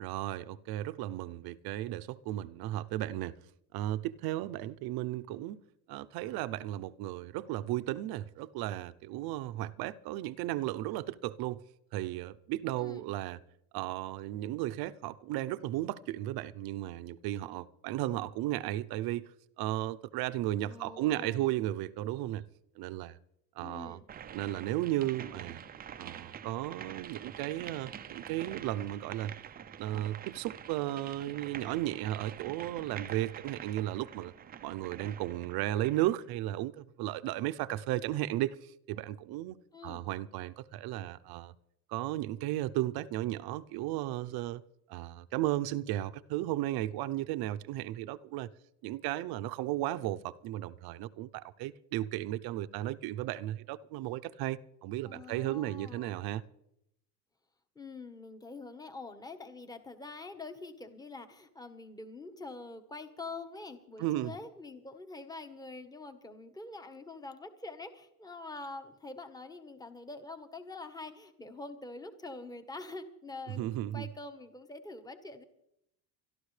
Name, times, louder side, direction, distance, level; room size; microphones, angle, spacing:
voice 1, 0.0-3.4 3.7-5.6 5.9-11.6 11.9-13.4 13.7-19.2 19.6-22.4 22.8-23.2 23.6-24.0 24.3-25.6 26.0-29.3 29.8-34.3 34.6-39.6 39.8-41.5 41.9-44.6 44.9-48.5 48.8-56.4 64.0-64.3 73.5-74.0, right 15 dB, 60° right, 0.7 m, -35 dB
voice 2, 20.6-21.5 23.6-24.0 39.7-40.0 55.0-56.1 57.7-75.4, left 3 dB, 10° left, 1.1 m, -45 dB
sound 1, 24.1-36.2, right 9 dB, 20° right, 0.4 m, -46 dB
24.0 x 13.0 x 3.3 m
cardioid pair, 135°, 43 cm